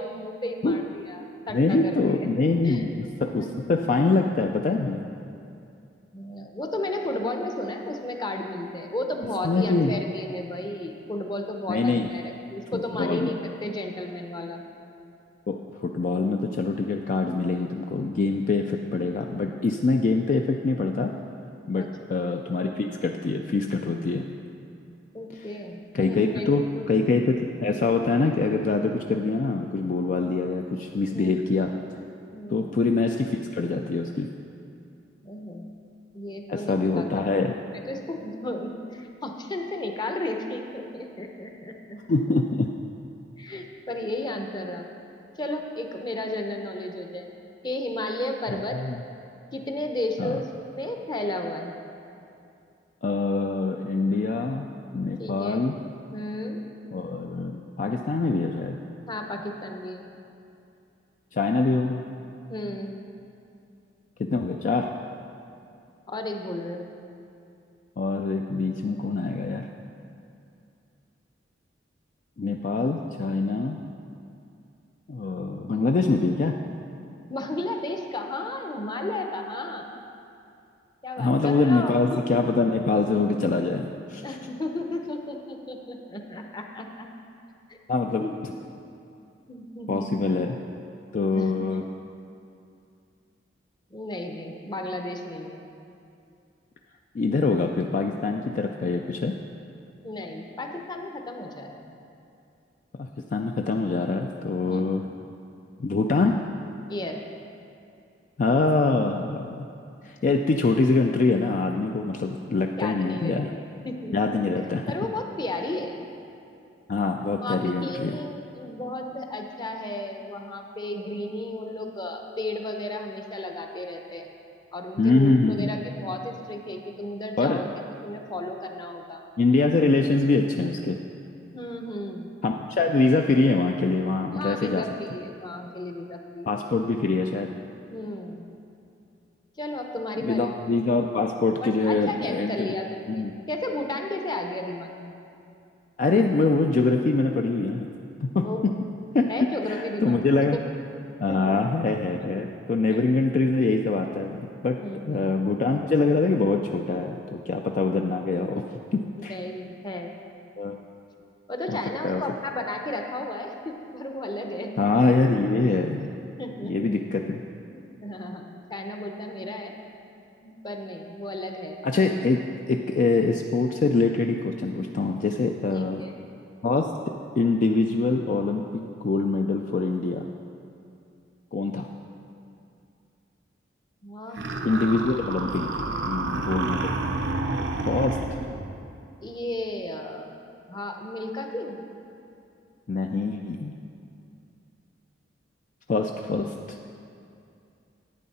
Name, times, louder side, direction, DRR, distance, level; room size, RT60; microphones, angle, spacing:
voice 1, 0.0-2.3 2.6-2.8 3.2-3.5 6.1-14.6 21.7-21.9 25.1-26.4 31.1-31.3 32.3-32.8 35.2-35.7 36.1-37.0 37.7-42.0 43.4-44.9 45.4-47.3 47.6-48.8 49.5-50.5 50.8-51.7 55.2-55.6 56.1-56.6 59.1-60.1 62.5-63.0 66.1-66.9 77.3-79.8 81.0-82.2 84.2-87.1 87.7-87.8 88.2-88.6 89.5-90.2 91.3-91.5 93.9-95.6 100.0-101.9 104.6-104.8 106.9-107.2 112.8-113.6 113.8-114.3 114.9-116.1 117.4-124.3 124.7-127.7 128.0-129.2 131.5-132.3 134.3-136.5 137.9-138.5 139.6-140.5 141.6-145.1 148.4-148.7 149.3-150.4 151.3-151.6 152.9-153.0 154.8-155.3 159.1-160.1 161.5-165.0 166.4-167.0 167.7-169.7 170.4-171.8 175.7-176.1 184.0-184.5 189.2-190.3 190.7-191.8, left 1 dB, 25° left, 4 dB, 0.7 m, -33 dB
voice 2, 1.5-5.1 9.4-9.9 11.7-12.1 12.7-13.3 15.5-21.1 21.7-24.2 25.3-25.5 25.9-31.7 32.5-34.3 36.5-37.6 42.1-42.7 48.5-49.0 50.2-50.4 53.0-54.7 54.9-55.8 56.9-58.7 61.3-62.0 64.3-64.9 68.0-69.6 72.4-73.8 75.1-76.6 81.2-84.4 87.9-88.5 89.9-90.6 91.1-91.8 97.1-99.3 103.0-105.0 105.8-106.4 108.4-109.7 110.0-113.5 114.1-114.9 116.9-118.2 125.0-125.7 127.4-127.6 129.4-131.0 132.4-134.8 136.5-137.5 140.2-142.7 143.1-143.3 146.0-147.9 148.2-148.7 149.1-149.3 149.6-150.6 151.2-154.8 155.0-158.6 158.9-159.4 160.6-160.8 161.7-161.8 162.0-162.2 164.8-166.1 166.6-167.4 171.8-172.4 172.7-176.0 176.6-176.9 177.4-180.3 181.5-181.9 184.6-185.7 186.0-186.9 187.9-188.2 192.9-193.7 195.9-196.8, left 3 dB, 45° left, 3 dB, 0.3 m, -24 dB
sound 1, 184.4-188.7, right 3 dB, 80° right, 0.7 m, -29 dB
11.0 x 8.5 x 4.1 m, 2.5 s
head